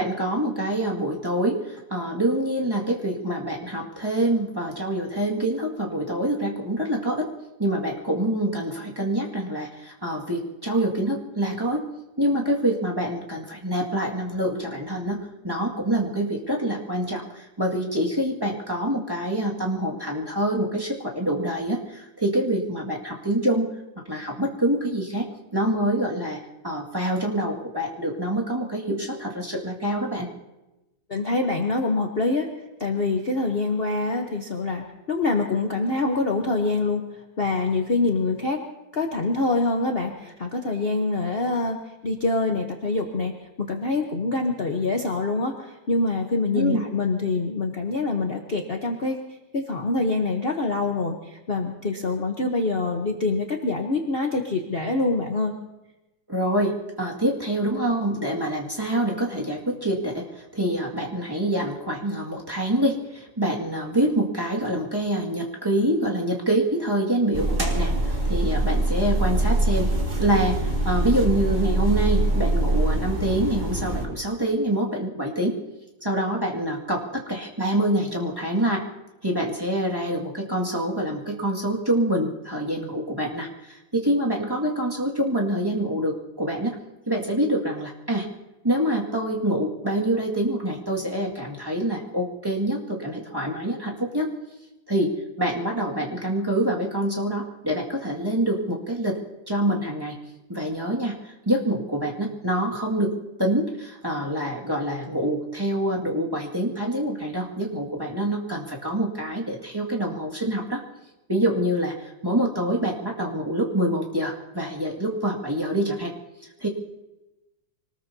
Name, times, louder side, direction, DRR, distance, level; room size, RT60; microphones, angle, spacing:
voice 1, 0.0-7.3 7.6-11.8 12.2-23.7 24.1-26.4 26.6-30.3 46.5-46.9 56.3-69.9 70.2-75.6 76.0-78.8 79.2-86.8 87.1-88.3 88.6-94.3 94.9-95.1 95.4-99.2 99.5-100.2 100.5-101.2 101.5-110.8 111.3-116.1 116.6-116.7, right 1 dB, 15° right, -3 dB, 2.0 m, -26 dB
voice 2, 31.1-32.5 32.8-37.0 37.4-38.6 38.9-41.8 42.0-43.3 43.6-49.2 49.5-55.5, left 3 dB, 40° left, 2 dB, 1.1 m, -25 dB
sound 1, 67.3-74.1, right 1 dB, 30° right, 2.3 m, -24 dB
25.5 x 19.5 x 2.8 m, 1.0 s
omnidirectional pair, 1.9 m